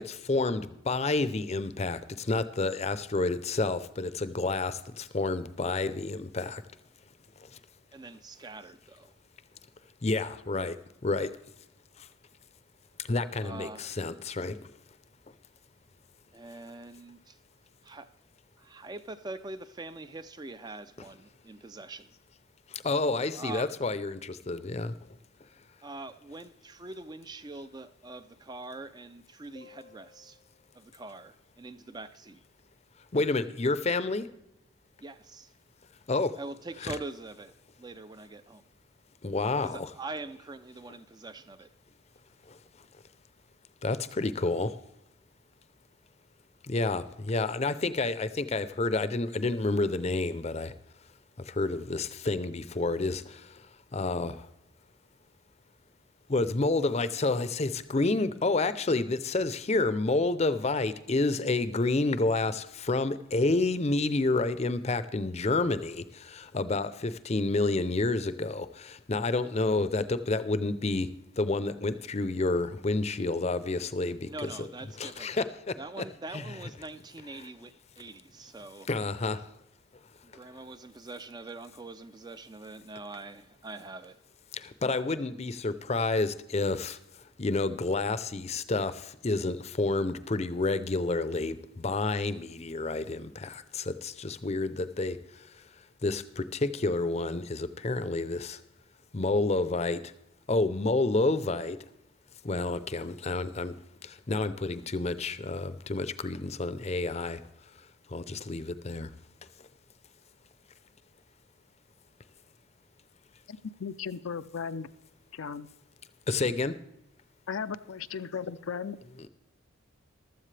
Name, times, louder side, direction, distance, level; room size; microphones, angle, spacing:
voice 1, 0.0-6.6 10.0-10.8 11.0-11.3 13.1-14.6 22.8-24.9 29.6-29.7 33.1-34.3 36.1-36.3 39.2-39.9 43.8-44.7 46.7-50.7 51.5-53.4 53.9-54.4 56.3-71.1 71.4-74.5 75.0-75.7 78.9-79.4 84.6-87.0 87.4-95.2 96.0-98.6 99.1-100.0 100.5-101.8 102.4-103.7 104.0-107.4 108.1-109.1 116.3-116.7, left 3 dB, 30° left, 0.6 m, -29 dB
voice 2, 7.9-9.1 13.4-14.0 16.3-17.4 17.8-18.1 18.6-22.1 23.3-23.7 25.8-30.4 30.7-32.4 35.0-35.5 36.4-38.6 39.6-41.7 73.3-73.4 74.2-75.5 75.8-78.9 80.2-84.2 85.1-85.2, right 2 dB, 20° right, 0.4 m, -43 dB
voice 3, 113.5-114.9 115.3-115.7 117.5-119.0, left 6 dB, 80° left, 0.5 m, -36 dB
15.0 x 13.0 x 3.3 m
head